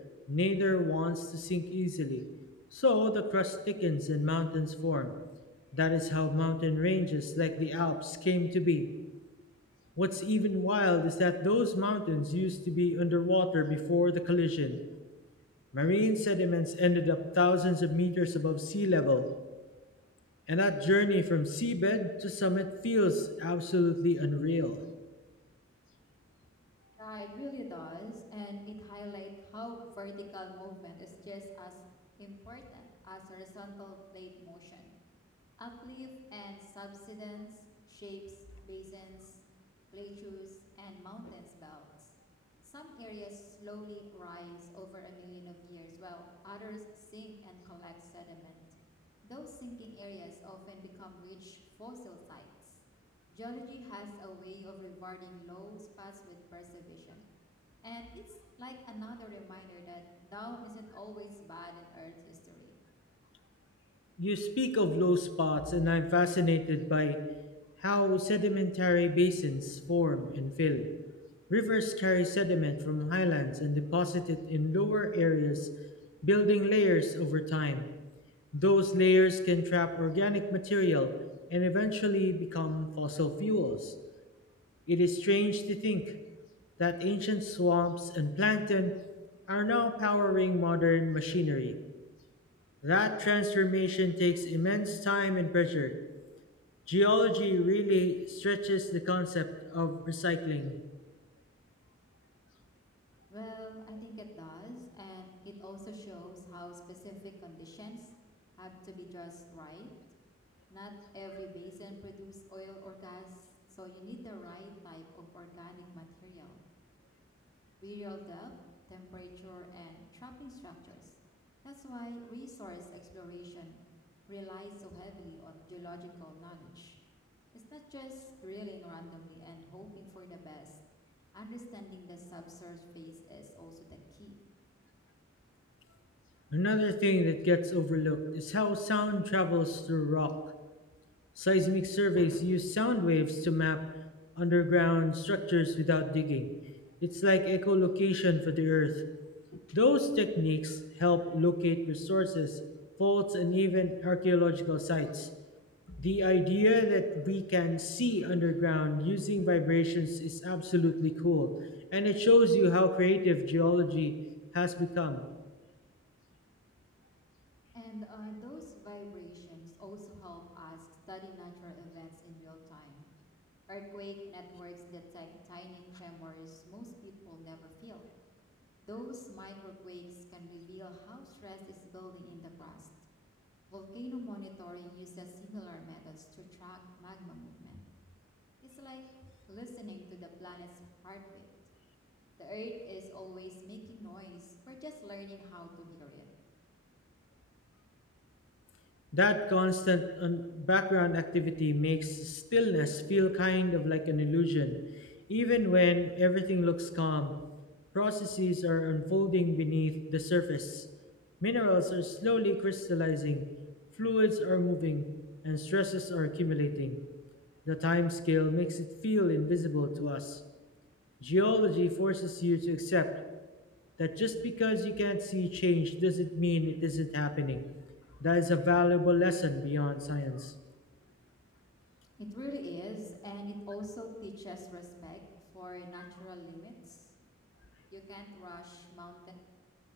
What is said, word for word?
Neither wants to sink easily. So the crust thickens and mountains form. That is how mountain ranges like the Alps came to be. What's even wild is that those mountains used to be underwater before the collision. Marine sediments ended up thousands of meters above sea level, and that journey from seabed to summit feels absolutely unreal. Yeah, it really does, and it highlights how vertical movement is just as important as horizontal plate motion. Uplift and subsidence shapes basins, plateaus, and mountains belts. Some areas slowly rise over a million of years, while others sink and collect sediment. Those sinking areas often become rich fossil sites. Geology has a way of rewarding low spots with preservation. And it's like another reminder that down isn't always bad in Earth history. You speak of low spots, and I'm fascinated by how sedimentary basins form and fill. Rivers carry sediment from highlands and deposit it in lower areas, building layers over time. Those layers can trap organic material and eventually become fossil fuels. It is strange to think that ancient swamps and plankton are now powering modern machinery. That transformation takes immense time and pressure. Geology really stretches the concept of recycling. Well, I think it does, and it also shows how specific conditions have to be just right. Not every basin produces oil or gas, so you need the right type of organic material. Burial depth, temperature, and trapping structures. That's why resource exploration relies so heavily on geological knowledge. It's not just drilling randomly and hoping for the best. Understanding the subsurface is also the key. Another thing that gets overlooked is how sound travels through rock. Seismic surveys use sound waves to map underground structures without digging. It's like echolocation for the Earth. Those techniques help locate resources, faults, and even archaeological sites. The idea that we can see underground using vibrations is absolutely cool, and it shows you how creative geology has become. And uh, those vibrations also help us study natural events in real time. Earthquake networks detect tiny tremors most people never feel. Those microquakes can reveal how stress is building in the crust. Volcano monitoring uses similar methods to track magma movement. It's like listening to the planet's heartbeat. The Earth is always making noise. We're just learning how to hear it. That constant un- background activity makes stillness feel kind of like an illusion. Even when everything looks calm, processes are unfolding beneath the surface. Minerals are slowly crystallizing, fluids are moving, and stresses are accumulating. The time scale makes it feel invisible to us. Geology forces you to accept that just because you can't see change doesn't mean it isn't happening. That is a valuable lesson beyond science. It really is, and it also teaches respect for natural limits. You can't rush mountain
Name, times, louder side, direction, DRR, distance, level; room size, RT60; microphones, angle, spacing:
voice 1, 0.3-2.2 2.7-5.1 5.7-8.9 10.0-14.8 15.7-19.2 20.5-24.8 64.2-67.2 67.8-70.9 71.5-75.7 76.2-77.8 78.5-81.1 81.5-83.9 84.9-86.0 86.8-88.9 89.5-91.7 92.8-95.9 96.9-100.7 136.5-140.3 141.4-143.8 144.4-146.5 147.0-148.9 149.5-152.6 153.0-155.3 156.0-161.5 161.9-164.1 164.5-165.2 199.1-204.8 205.3-207.3 207.9-210.8 211.4-213.4 214.0-215.0 215.4-217.0 217.7-220.4 221.2-223.1 224.0-227.6 228.2-230.5, left 2 dB, 85° left, 10 dB, 1.3 m, -28 dB
voice 2, 27.0-31.7 32.2-34.9 35.6-37.5 37.9-38.2 38.6-39.2 39.9-40.5 40.7-41.9 42.7-46.8 47.1-48.6 49.2-52.5 53.3-57.2 57.8-58.2 58.6-62.8 103.3-108.1 108.6-109.9 110.7-113.3 113.8-116.6 117.8-118.5 118.9-121.1 121.6-123.8 124.3-127.0 127.5-130.7 131.3-134.4 167.7-170.8 171.1-173.1 173.7-178.0 178.8-182.9 183.7-187.8 188.6-189.0 189.5-190.7 191.0-191.4 192.4-196.2 232.2-235.2 235.5-237.0 237.9-239.3, left 1 dB, 20° left, 3 dB, 3.2 m, -47 dB
30.0 x 14.5 x 7.0 m, 1.3 s
head